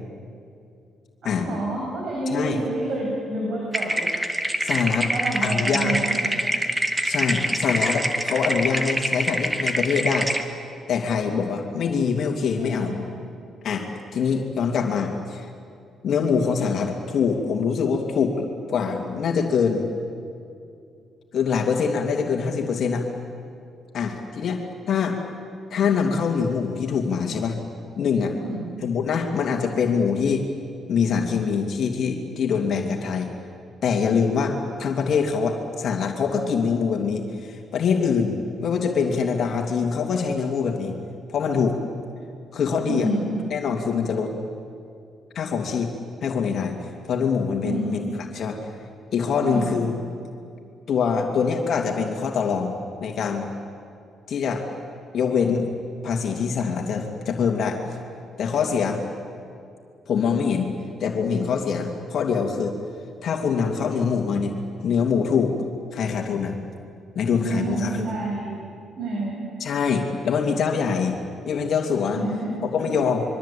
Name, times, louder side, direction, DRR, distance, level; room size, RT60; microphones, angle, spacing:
voice 1, 1.2-4.1 5.1-6.3 12.6-13.1 28.4-28.7 42.9-43.3 47.6-47.9 49.4-49.7 67.4-68.5 69.0-69.6 72.1-72.7, right 2 dB, 65° right, -3 dB, 7.6 m, -29 dB
voice 2, 2.3-2.6 4.6-5.1 5.4-5.9 7.0-10.3 10.9-12.9 13.6-13.9 14.1-15.5 16.0-19.9 21.3-23.1 23.9-24.6 24.9-25.2 25.7-27.6 28.0-28.4 28.8-30.5 30.9-33.3 33.8-40.9 41.3-41.8 42.5-43.1 43.5-44.3 45.3-45.9 46.2-46.8 47.0-48.6 49.1-49.9 50.9-52.7 53.0-53.5 54.3-54.6 55.1-55.7 56.0-57.8 58.4-59.0 60.1-60.7 61.0-62.7 63.2-64.5 64.8-65.6 65.9-66.5 67.1-68.1 69.6-71.2 71.5-72.2 72.6-73.2, left 6 dB, 60° left, 2 dB, 2.7 m, -24 dB
Teeth chattering, 3.7-10.4, right 1 dB, 15° right, 2.2 m, -25 dB
25.5 x 24.0 x 8.6 m, 2.4 s
cardioid pair, 90°, 0 cm